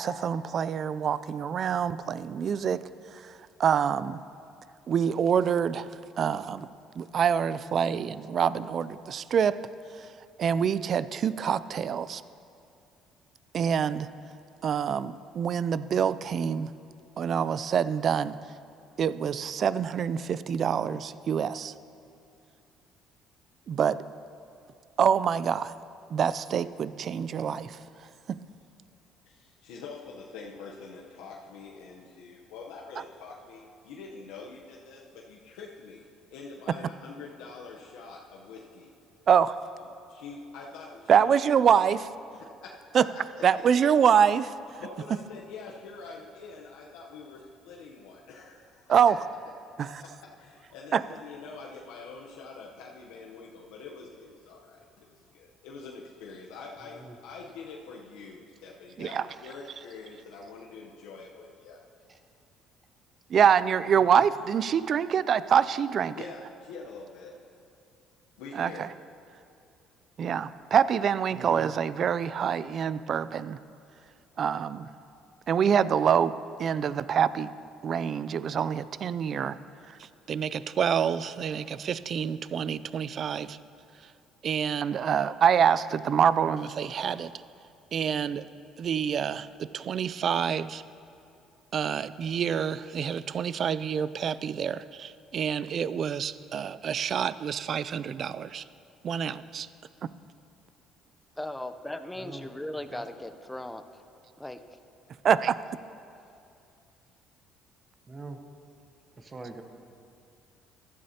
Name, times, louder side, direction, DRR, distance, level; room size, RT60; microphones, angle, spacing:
voice 1, 0.0-2.8 3.1-3.3 3.6-4.2 4.9-5.9 6.2-6.7 7.0-9.6 9.9-10.1 10.4-12.2 13.5-14.1 14.6-16.7 17.2-18.4 19.0-21.7 23.7-24.0 25.0-25.7 26.1-27.8 28.3-28.4 39.3-39.6 41.1-42.1 42.9-43.1 43.4-44.5 48.9-49.2 49.8-50.0 50.9-51.0 59.0-59.2 63.3-66.2 68.5-68.9 70.2-73.6 74.4-74.9 75.5-77.5 77.8-79.6 79.9-83.6 84.4-87.3 87.9-88.4 88.8-89.5 89.7-90.8 91.7-98.6 99.0-99.7 100.0-100.1 105.2-105.6, right 7 dB, 50° right, 16 dB, 0.3 m, -26 dB
voice 2, 29.3-36.0 36.3-38.9 39.8-41.4 42.4-43.6 44.8-49.1 50.0-61.8 66.1-67.3 68.4-68.9, left 4 dB, 90° left, -2 dB, 0.9 m, -45 dB
voice 3, 56.8-57.2 59.3-59.8 62.1-62.2 64.0-64.3 71.3-71.5 102.2-102.5 102.7-103.1 108.1-108.4 109.2-109.6, right 3 dB, 25° right, 6 dB, 0.9 m, -45 dB
voice 4, 101.4-103.8 104.4-104.6, left 1 dB, 10° left, 9 dB, 0.6 m, -37 dB
15.5 x 12.0 x 2.9 m, 2.5 s
cardioid pair, 105°, 0 cm